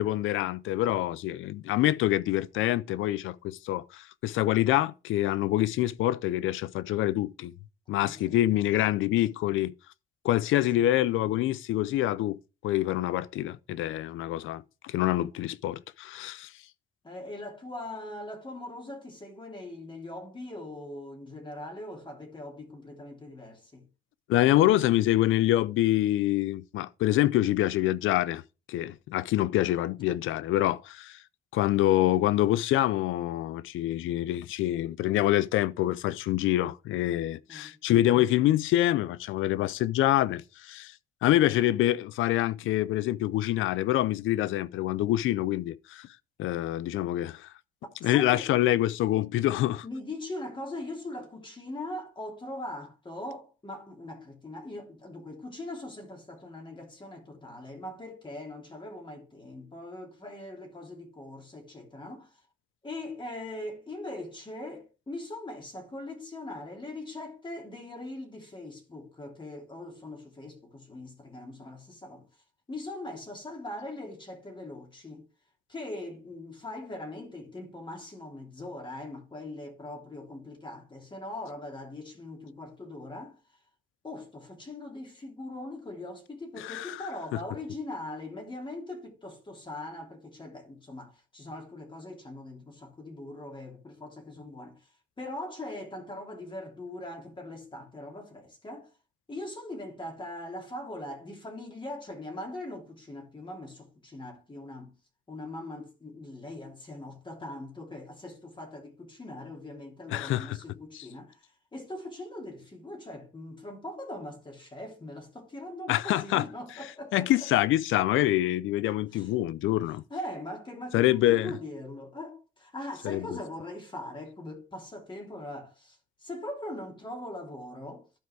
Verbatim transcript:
preponderante, però sì, ammetto che è divertente, poi c'ha questo, questa qualità che hanno pochissimi sport e che riesce a far giocare tutti, maschi, femmine, grandi, piccoli, qualsiasi livello agonistico sia, tu puoi fare una partita ed è una cosa che non hanno tutti gli sport. Eh, e la tua, la tua amorosa ti segue nei- negli hobby o in generale o avete hobby completamente diversi? La mia amorosa mi segue negli hobby, ma per esempio ci piace viaggiare, che a chi non piace va- viaggiare, però quando, quando possiamo ci, ci- ci prendiamo del tempo per farci un giro e Mm. ci vediamo i film insieme, facciamo delle passeggiate. A me piacerebbe fare anche, per esempio, cucinare, però mi sgrida sempre quando cucino, quindi eh, diciamo che Ma eh, sai lascio a che lei questo compito. mi dici una cosa, io sulla cucina ho trovato, ma una cretina, io dunque in cucina sono sempre stata una negazione totale, ma perché non ci avevo mai tempo, eh, le cose di corsa, eccetera, no? E eh, invece mi sono messa a collezionare le ricette dei reel di Facebook, che o sono su Facebook o su Instagram, insomma la stessa roba. Mi sono messa a salvare le ricette veloci che mh, fai veramente in tempo massimo mezz'ora, eh, ma quelle proprio complicate, se no roba da dieci minuti, un quarto d'ora. Oh, sto facendo dei figuroni con gli ospiti perché è tutta roba originale, mediamente piuttosto sana, perché c'è, beh, insomma, ci sono alcune cose che hanno dentro un sacco di burro, e per forza che sono buone. Però c'è tanta roba di verdura anche per l'estate, roba fresca. E io sono diventata la favola di famiglia, cioè mia madre non cucina più, mi ha messo a cucinare, io una, una mamma, anz- lei anzianotta tanto, che si è stufata di cucinare, ovviamente, allora mi ha messo in cucina. E sto facendo delle figure, cioè mh, fra un po' vado a MasterChef, me la sto tirando un casino. Eh, chissà, chissà, magari ti vediamo in T V un giorno. Eh, ma che, ma che non ti può Sarebbe, dirlo. Eh? Ah, sai sarebbe cosa vorrei fare come passatempo? Allora, se proprio non trovo lavoro,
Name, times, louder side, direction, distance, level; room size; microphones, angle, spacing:
voice 1, 0.0-7.5 7.9-9.7 10.2-12.4 12.6-16.5 24.3-28.4 28.7-31.2 31.5-40.9 41.2-46.1 46.4-47.5 48.0-49.8 86.6-87.0 110.1-110.6 115.9-116.4 117.1-120.0 120.9-121.5 123.0-123.3, left 14 dB, 85° left, 0.5 m, -26 dB
voice 2, 8.0-9.2 10.5-10.9 15.2-15.4 17.0-23.9 37.5-37.8 48.0-48.5 49.8-62.4 62.8-72.2 72.7-75.2 75.7-83.4 84.0-94.9 95.2-98.9 99.3-104.9 105.3-111.4 111.7-117.5 119.1-119.3 120.1-128.1, left 1 dB, 25° left, 3.1 m, -41 dB
12.0 x 4.7 x 4.6 m
cardioid pair, 90°, 20 cm